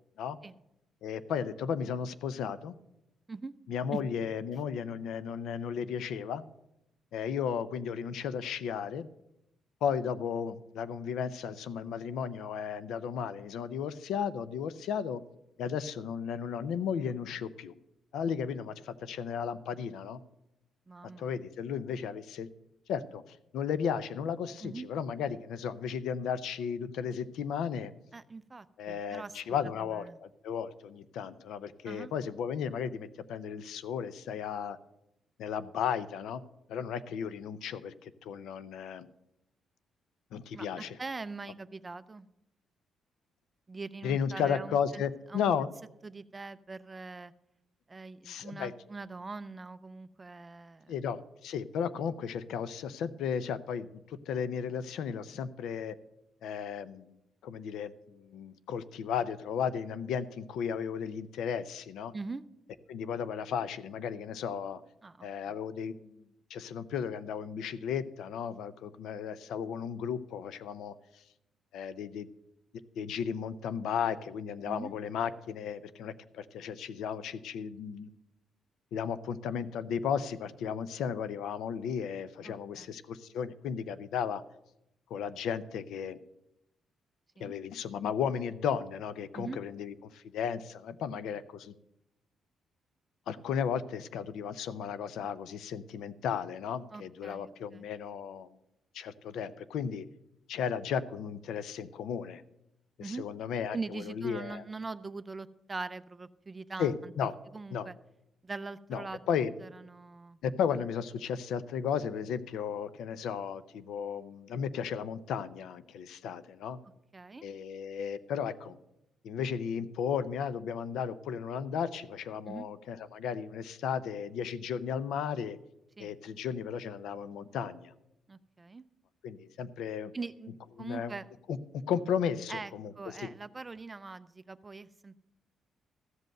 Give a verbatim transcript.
Sì. no, e poi ha detto: "Poi mi sono sposato, Mh-mh. mia moglie mia moglie non non non le piaceva, e io quindi ho rinunciato a sciare. Poi dopo la convivenza, insomma il matrimonio è andato male, mi sono divorziato, ho divorziato e adesso non non ho né moglie né uscio più." Allora lì, capito, m'ha fatto accendere la lampadina, no, ho fatto: Mamma. "Vedi, se lui invece avesse" certo, non le piace, non la Mh-mh. costringi, però magari, che ne so, invece di andarci tutte le settimane, Eh, infatti, però ehm, ci sì, vado una volta, due volte ogni tanto, no, perché ah-ah. poi se vuoi venire magari ti metti a prendere il sole, stai a nella baita, no, però non è che io rinuncio perché tu non non ti Ma a piace, te è mai no. capitato? Di Di rinunciare rinunciare a a un pezz cose a un no. pezzetto di te per, ehm, i S una beh c una donna o comunque Sì, no, sì, però comunque cercavo s ho sempre cioè poi in tutte le mie relazioni le ho sempre, ehm, come dire, mhmm, coltivate, trovate in ambienti in cui avevo degli interessi, no, Mh-mh. e quindi poi dopo era facile, magari, che ne so, Ah, ehm, okay. avevo dei c'è stato un periodo che andavo in bicicletta, no, fa co come stavo con un gruppo, facevamo, ehm, dei dei de dei giri in mountain bike, quindi andavamo Mh-mh. con le macchine, perché non è che partia cioè ci siamo ci ci mhmm, ci davamo appuntamento a dei posti, partivamo insieme, poi arrivavamo lì e facevamo queste Okay. escursioni, e quindi capitava con la gente che che Sì. avevi insomma, ma uomini e donne, no, che comunque Mh-mh. prendevi confidenza, e poi magari ecco su alcune volte scaturiva insomma una cosa così sentimentale, no, che durava Okay, più o okay. meno un certo tempo, e quindi c'era già con un interesse in comune, e Mh-mh. secondo me Quindi anche quello dici tu: lì "Non è non ho dovuto lottare proprio più di sì, tanto", perché no, comunque no, dall'altro no. E lato poi c'erano e poi quando mi son successe altre cose, per esempio, che ne so, tipo, mhmm, a me piace la montagna anche l'estate, no, okay. ehm, però ecco, invece di impormi: "Ah, dobbiamo andare oppure non andarci", Mh-mh. facevamo, che ne so, magari un'estate dieci giorni al mare Sì. e tre giorni però ce ne andavamo in montagna. Okay. Quindi sempre Quindi, un mhmm, co un comunque un un compromesso comunque, ecco, eh, sì. la parolina magica poi è sem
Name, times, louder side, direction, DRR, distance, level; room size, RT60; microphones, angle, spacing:
voice 1, 1.0-2.7 3.7-6.4 7.1-9.1 9.8-15.2 15.6-17.7 18.1-20.2 21.2-22.5 22.9-27.9 28.8-34.8 35.4-36.4 36.7-39.1 40.3-41.0 44.0-45.7 48.2-48.7 50.9-56.0 56.4-57.1 57.4-62.1 62.9-64.8 65.2-66.2 66.5-71.2 71.7-72.3 73.0-78.1 78.9-84.4 85.1-86.2 87.4-91.7 93.3-98.6 98.9-100.1 100.5-102.4 103.0-104.6 106.8-107.3 107.7-107.9 108.9-109.5 110.4-116.8 117.4-118.8 119.2-125.6 126.0-127.9 129.2-130.1 130.8-131.1 131.5-132.9 133.2-133.3, left 7 dB, 85° left, 15 dB, 0.6 m, -34 dB
voice 2, 20.9-21.4 24.6-24.9 28.1-29.4 29.8-30.2 31.8-32.1 40.5-42.3 43.7-45.0 45.3-45.5 46.0-47.3 47.9-50.9 62.1-62.4 65.0-65.6 74.7-75.0 82.4-82.9 87.4-87.5 89.3-89.6 96.9-97.9 103.0-103.3 103.7-107.9 108.4-110.4 117.1-117.5 122.5-122.7 126.0-126.1 128.3-128.8 130.1-131.3 132.5-135.2, right 3 dB, 20° right, 15 dB, 0.4 m, -42 dB
14.0 x 5.4 x 7.6 m, 0.85 s
cardioid pair, 130°, 0 cm